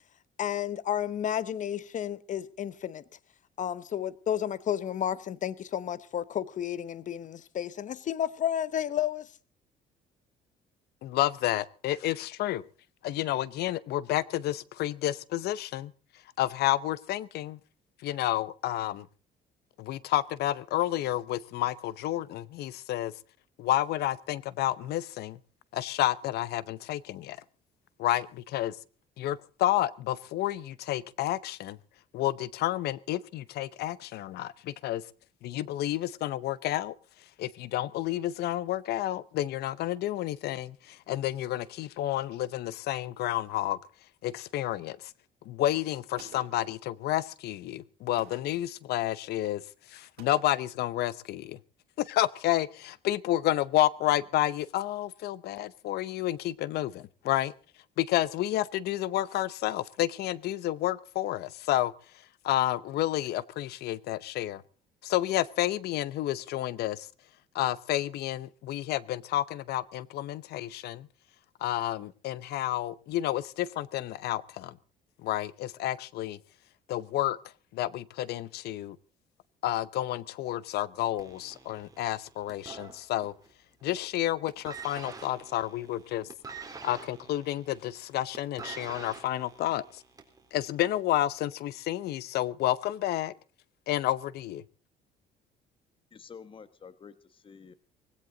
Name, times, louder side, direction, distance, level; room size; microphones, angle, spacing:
voice 1, 0.4-3.0 3.6-9.3, left 10 dB, 50° left, 1.0 m, -32 dB
voice 2, 11.0-12.6 13.0-15.9 16.4-17.6 18.0-19.1 19.8-23.1 23.6-25.4 25.7-27.4 28.0-28.8 29.2-31.8 32.1-35.0 35.4-37.0 37.4-43.8 44.2-45.1 45.5-49.6 49.9-51.6 52.0-57.5 58.0-61.9 62.4-64.6 65.0-67.1 67.5-71.1 71.6-74.8 75.2-76.4 76.9-77.4 77.7-79.0 79.6-83.3 83.8-86.3 86.8-90.0 90.5-93.3 93.9-94.6, left 14 dB, 75° left, 0.8 m, -30 dB
Gunshot gunfire, 46.2-46.8 48.2-48.7 50.2-50.7, right 10 dB, 70° right, 2.7 m, -52 dB
sound 1, 81.2-83.5 83.8-84.2 84.5-90.4 91.3-91.4, right 5 dB, 20° right, 3.8 m, -46 dB
voice 3, 96.1-97.7, left 6 dB, 30° left, 1.2 m, -49 dB
19.0 x 16.5 x 3.9 m
cardioid pair, 110°, 17 cm